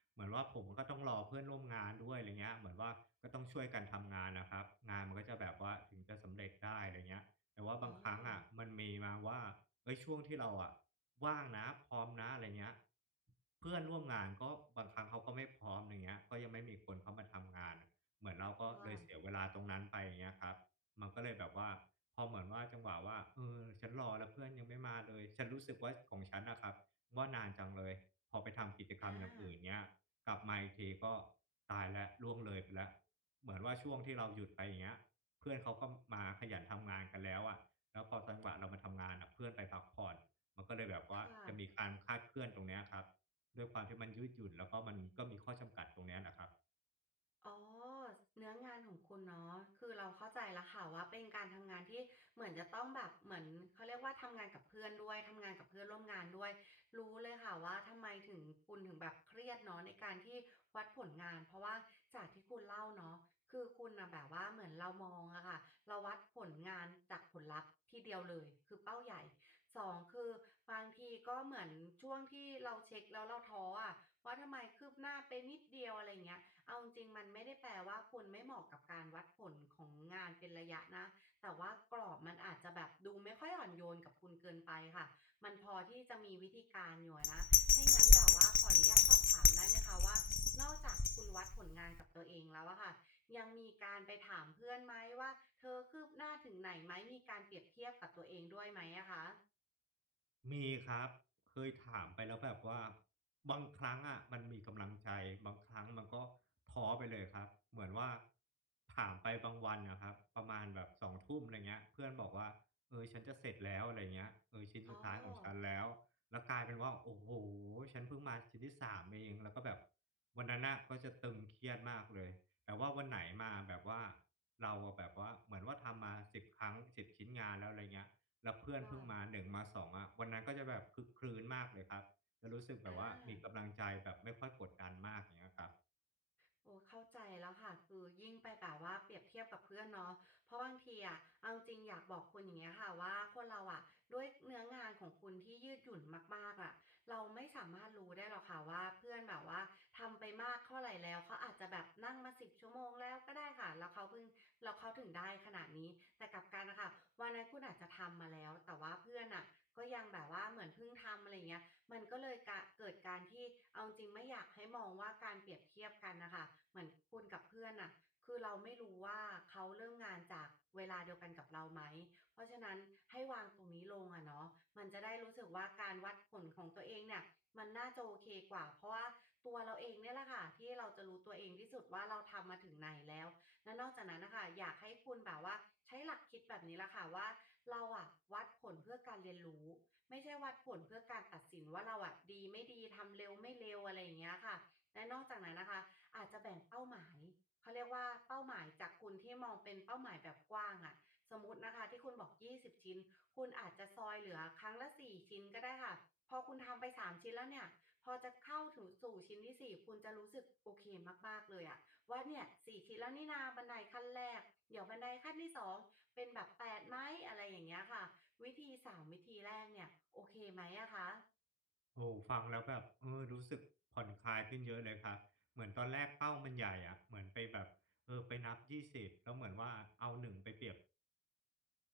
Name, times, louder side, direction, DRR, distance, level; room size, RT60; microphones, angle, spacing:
voice 1, 0.2-3.0 3.3-7.2 7.6-9.5 9.9-10.7 11.2-12.7 13.6-17.8 18.2-20.6 21.0-21.8 22.2-26.7 27.1-28.0 28.3-28.7 29.0-29.9 30.3-31.3 31.7-32.9 33.4-35.0 35.4-37.6 37.9-40.2 40.7-43.0 43.5-46.5 100.4-101.1 101.6-102.9 103.4-106.3 106.7-108.2 108.9-112.5 112.9-116.0 116.3-119.8 120.4-122.3 122.7-124.2 124.6-128.1 128.4-132.0 132.4-135.7 222.0-223.6 223.9-225.2 225.6-227.7 228.1-230.8, right 3 dB, 70° right, 8 dB, 2.7 m, -47 dB
voice 2, 7.8-8.4 18.7-19.1 29.0-29.5 41.2-41.6 47.4-63.2 63.5-99.4 114.9-115.5 128.8-129.1 132.8-133.4 136.6-167.9 168.2-170.5 170.7-174.5 174.7-177.2 177.5-185.6 185.8-189.8 190.1-197.3 197.6-206.0 206.3-214.4 214.7-221.2, left 1 dB, 10° left, -2 dB, 4.9 m, -53 dB
Bell, 87.2-91.6 92.0-92.1, left 7 dB, 50° left, 1.7 m, -30 dB
27.0 x 9.6 x 2.2 m, 0.30 s
head